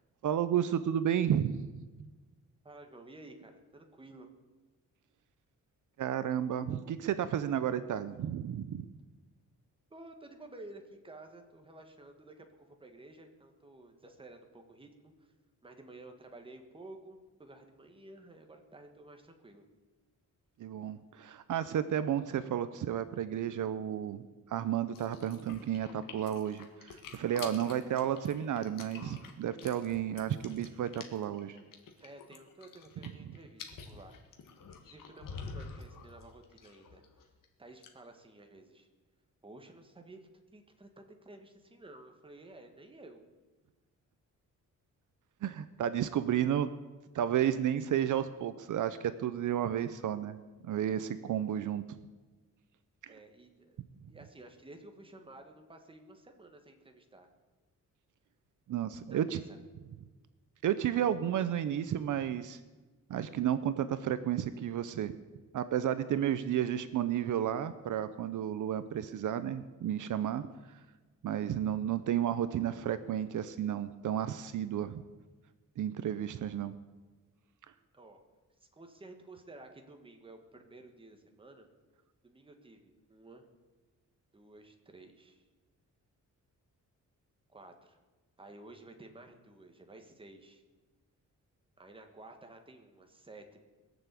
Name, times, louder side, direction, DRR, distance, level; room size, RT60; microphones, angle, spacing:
voice 1, 0.2-1.9 6.0-8.9 20.6-24.2 24.5-31.6 45.4-46.7 47.1-50.4 50.6-51.8 53.0-53.1 58.7-59.4 60.6-62.6 63.1-65.1 65.5-70.5 71.2-75.0 75.8-76.7, right 10 dB, 70° right, 12 dB, 0.7 m, -32 dB
voice 2, 2.6-4.3 9.9-15.3 15.6-19.7 32.0-34.2 34.7-37.1 37.6-38.9 39.4-43.2 53.1-53.8 54.1-57.3 59.1-59.6 77.9-78.2 78.6-81.7 82.2-83.4 84.3-85.4 87.5-88.0 88.4-90.6 91.8-93.6, right 2 dB, 15° right, 4 dB, 1.5 m, -53 dB
sound 1, 24.9-37.4 37.7-37.9, left 5 dB, 85° left, 1.8 m, -48 dB
21.0 x 7.1 x 8.2 m, 1.3 s
wide cardioid pair, 170°, 32 cm